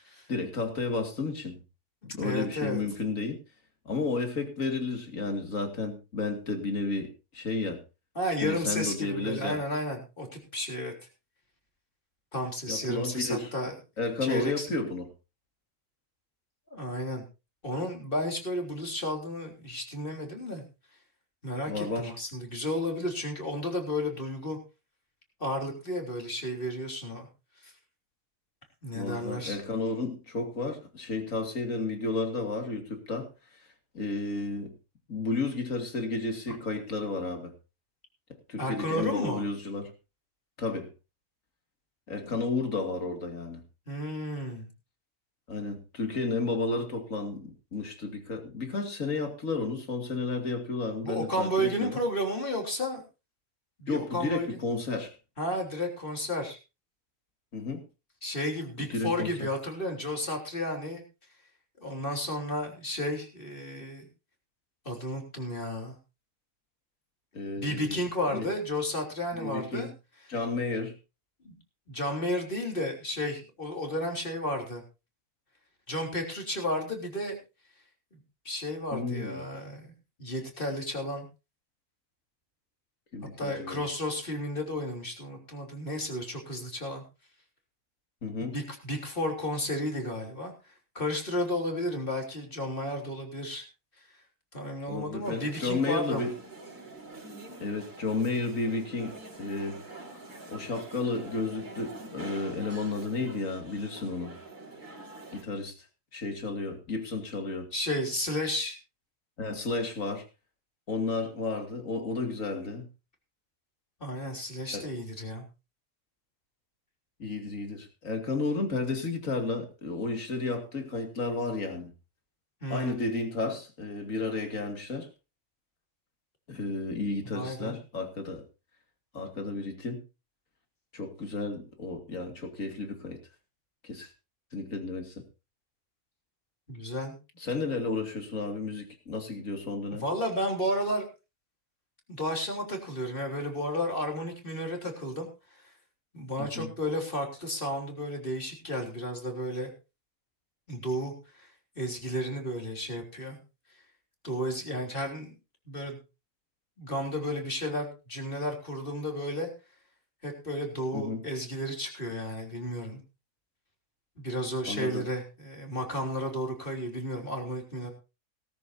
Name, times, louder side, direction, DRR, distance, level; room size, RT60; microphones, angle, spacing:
voice 1, 0.3-1.6 2.0-3.4 3.9-7.8 8.4-9.6 12.7-13.5 14.0-15.1 21.7-22.1 28.9-33.3 33.9-34.7 35.1-37.5 38.5-39.9 40.6-40.9 42.1-43.6 45.5-52.0 53.9-55.1 57.5-57.8 58.8-59.5 67.3-68.5 69.4-69.9 70.3-71.0 78.9-79.5 83.1-83.8 88.2-88.6 94.9-96.3 97.6-100.0 100.5-104.3 105.3-105.9 106.1-107.7 109.4-110.2 110.9-112.9 114.7-114.9 117.2-121.9 122.7-125.1 126.5-128.4 129.1-130.0 130.9-133.2 133.8-134.1 134.5-135.1 137.4-140.0 146.4-146.7 160.9-161.2 164.7-165.1, left 3 dB, 60° left, 4 dB, 2.8 m, -32 dB
voice 2, 2.2-2.8 8.2-10.9 12.3-13.8 14.2-14.7 16.7-17.2 17.6-20.6 21.4-24.6 25.4-27.3 27.6-27.7 28.8-29.6 38.6-39.4 42.2-42.4 43.9-44.7 51.0-53.0 53.8-54.6 55.4-56.6 58.2-61.0 61.8-64.1 64.9-66.0 67.6-69.9 71.4-71.6 71.9-74.8 75.9-77.4 78.1-78.2 78.5-79.9 80.2-81.3 83.4-87.0 88.5-90.5 91.0-93.6 94.5-96.3 107.7-108.8 114.0-115.4 122.6-123.0 127.3-127.8 136.7-137.1 140.0-141.0 142.1-145.3 146.1-149.7 150.7-151.5 151.8-153.4 154.2-155.3 155.7-156.0 156.8-159.5 160.2-163.0 164.2-167.9, left 1 dB, 35° left, 2 dB, 3.7 m, -32 dB
sound 1, 95.2-105.4, right 2 dB, 85° right, 4.2 m, -45 dB
18.0 x 13.5 x 2.7 m, 0.29 s
omnidirectional pair, 1.6 m